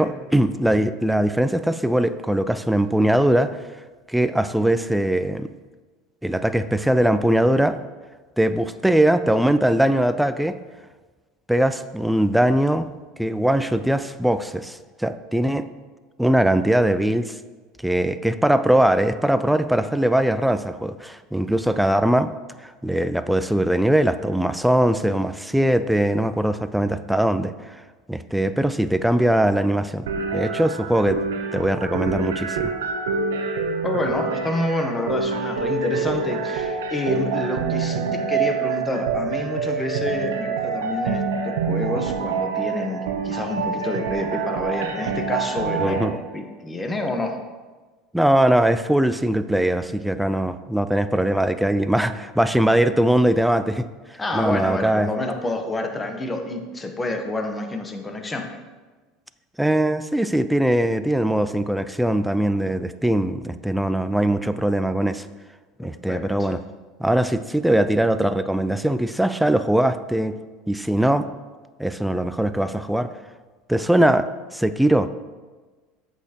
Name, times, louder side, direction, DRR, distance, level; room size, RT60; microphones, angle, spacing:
voice 1, 0.0-3.6 4.1-5.5 6.2-7.8 8.4-10.6 11.5-12.9 13.2-15.6 16.2-17.3 17.8-22.3 22.6-27.8 28.1-30.0 30.3-31.2 31.5-32.7 45.8-46.1 48.1-53.9 54.3-55.1 59.6-65.2 65.8-66.6 67.0-70.3 70.7-71.3 71.8-73.1 73.7-75.1, right 1 dB, 5° right, 11 dB, 0.3 m, -21 dB
sound 1, 30.1-46.1, right 5 dB, 90° right, 0.7 m, -26 dB
voice 2, 33.8-47.4 54.2-58.5 65.8-66.5, left 2 dB, 15° left, 5 dB, 1.0 m, -28 dB
8.0 x 6.4 x 2.9 m, 1.3 s
supercardioid pair, 95°, 0 cm